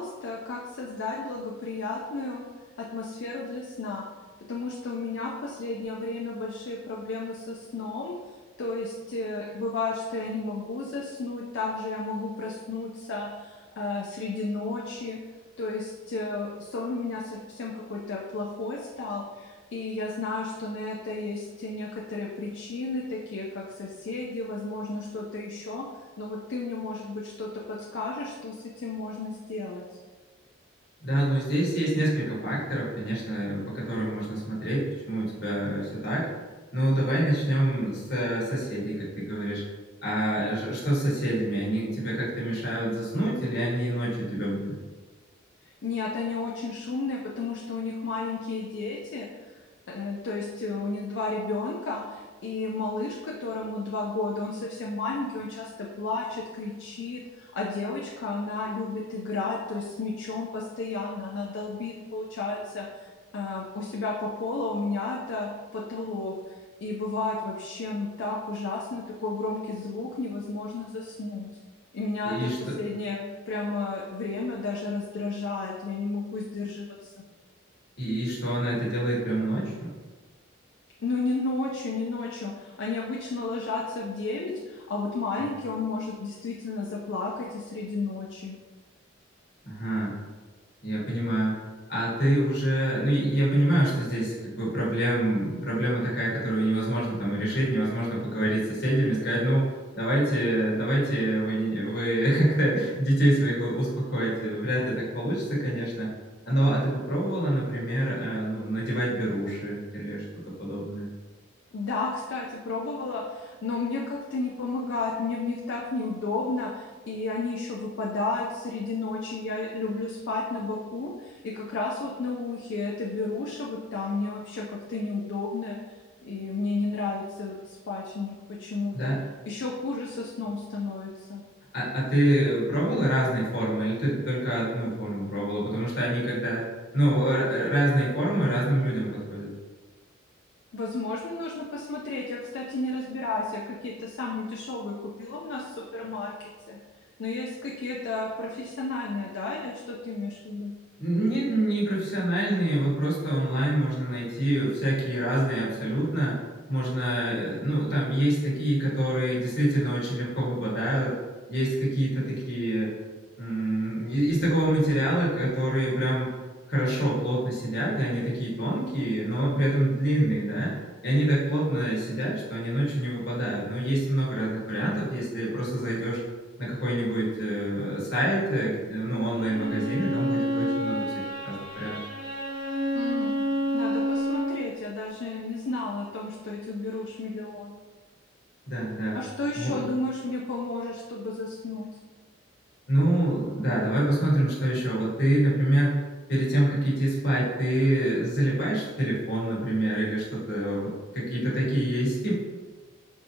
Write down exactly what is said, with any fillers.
пожалуйста, как создать благоприятную атмосферу для сна, потому что у меня в последнее время большие проблемы со сном. То есть э, бывает, что я не могу заснуть, также я могу проснуться э, среди ночи. То есть э, сон у меня совсем какой-то плохой стал. И я знаю, что на это есть некоторые причины, такие как соседи, возможно, что-то еще. Но вот ты мне, может быть, что-то подскажешь, что с этим можно сделать? Да, но здесь есть несколько факторов, конечно, по которым можно смотреть, почему у тебя все так. Ну, давай начнем с э, соседей, как ты говоришь. А ш- что с соседями? Они тебе как-то мешают заснуть или они ночью тебя будут? Нет, они очень шумные, потому что у них маленькие дети, э, то есть э, у них два ребенка, и малыш, которому два года, он совсем маленький, он часто плачет, кричит, а девочка, она любит играть, то есть с мячом постоянно, она долбит, получается, э, у себя по полу, а у меня это потолок. И бывает вообще ну, так ужасно, такой громкий звук, невозможно заснуть. И меня И это в что, последнее прямо время даже раздражает, я не могу сдерживаться. и, и что она это делает прям ночью? Ну не ночью, не ночью. Они обычно ложатся в девять, а вот маленький он может действительно заплакать и среди ночи. Ага, я понимаю. А ты уже, ну, я понимаю, что здесь как бы проблем, проблема такая, которую невозможно там решить, невозможно поговорить с соседями, сказать, ну, давайте, давайте вы, вы как-то детей своих успокоите. Вряд ли так получится, конечно. Но а ты попробовала, например, э, ну, надевать беруши или что-то подобное? Да, кстати, пробовала, но мне как-то не помогает, мне в них так неудобно, и они еще выпадают среди ночи. Я люблю спать на боку, и как раз вот на ухе эта беруша вот там мне вообще как-то неудобно, и мне не нравится спать в них почему-то. Да? Еще хуже со сном становится. А, а ты пробовала разные формы или ты только одну форму пробовала? Потому что они когда, ну, р- разные формы разным людям подходят. Возможно, нужно посмотреть. Я, кстати, не разбираюсь. Я какие-то самые дешевые купила у нас в супермаркете. Но есть какие-то профессиональные, да? Или что ты имеешь в виду? Не, не профессиональные, вот просто онлайн можно найти всякие разные абсолютно. Можно, э, ну, там есть такие, которые действительно очень легко выпадают, есть какие-то такие м, и- из такого материала, которые прям хорошо плотно сидят, и они такие тонкие, но при этом длинные, да, и они так плотно сидят, что они ночью не выпадают. Но есть много разных вариантов, если просто зайдешь на какой-нибудь э, сайт, э, ну, онлайн-магазин, и там будет очень много всяких разных вариантов. М, Надо посмотреть. Я даже не знала о том, что этих берушь миллион. Да, А да. что еще, Вот. думаешь, мне поможет, чтобы заснуть? Ну, да, давай посмотрим, что еще. Вот ты, например, перед тем, как идти спать, ты залипаешь в телефон, например, или что-то, вот какие-то такие есть скип?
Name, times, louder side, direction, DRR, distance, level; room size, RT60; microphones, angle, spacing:
voice 1, 0.0-2.5 2.8-4.0 4.5-8.1 8.6-15.2 15.6-25.9 26.2-29.8 45.8-49.5 49.9-71.5 71.9-72.5 72.8-77.1 81.0-88.6 111.7-129.1 129.5-131.4 140.7-146.8 147.2-150.7 182.9-183.4 183.7-187.8 189.1-191.9, left 3 dB, 70° left, -2 dB, 0.4 m, -32 dB
voice 2, 31.0-36.3 36.7-39.6 40.0-44.8 72.2-72.7 78.0-79.9 85.4-85.5 89.6-90.1 90.8-91.6 91.9-99.7 99.9-106.1 106.4-111.1 128.9-129.2 131.7-136.6 136.9-139.5 151.0-156.4 156.7-161.2 161.5-162.9 163.4-166.3 166.7-170.8 171.0-176.2 176.6-182.0 188.7-189.2 189.5-189.7 192.9-196.0 196.3-202.3, right 1 dB, 55° left, -5 dB, 1.2 m, -26 dB
Bowed string instrument, 179.3-184.7, equal, 90° right, 1.1 m, -29 dB
4.6 x 2.6 x 2.7 m, 1.3 s
head